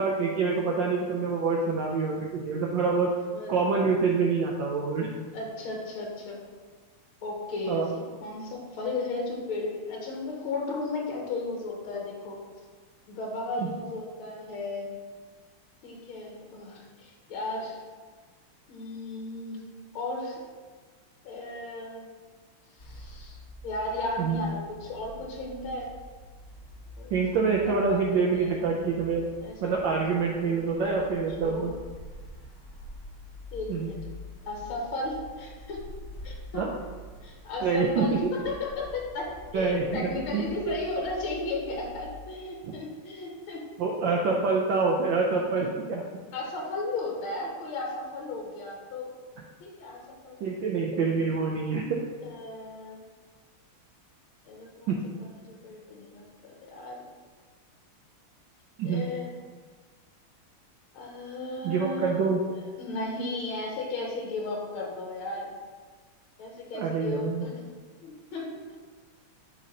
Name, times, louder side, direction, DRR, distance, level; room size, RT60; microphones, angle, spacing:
voice 1, 0.0-3.1 3.5-5.1 7.7-7.9 13.6-13.7 24.2-24.5 27.1-29.2 29.6-31.7 33.7-33.9 36.5-36.7 37.6-38.2 39.5-40.7 42.7-42.8 43.8-46.0 50.4-52.0 54.9-55.1 58.8-59.1 61.6-62.4 66.7-67.5, right 4 dB, 70° right, -1 dB, 1.2 m, -26 dB
voice 2, 3.3-3.6 5.3-6.4 7.2-12.4 13.1-14.9 15.8-17.8 18.7-19.6 19.9-20.4 21.2-22.1 22.8-25.9 27.0-27.2 27.9-28.7 29.4-31.7 33.5-34.0 34.5-35.8 36.2-36.6 37.2-43.6 46.3-49.1 49.6-50.4 52.2-53.0 54.5-55.0 55.4-57.0 58.8-59.3 60.9-62.2 62.5-65.5 66.4-67.7 68.0-68.8, left 2 dB, 75° left, -1 dB, 1.9 m, -35 dB
sound 1, 22.8-42.2, equal, 45° left, 2.3 m, -46 dB
6.4 x 3.2 x 5.2 m, 1.5 s
omnidirectional pair, 2.3 m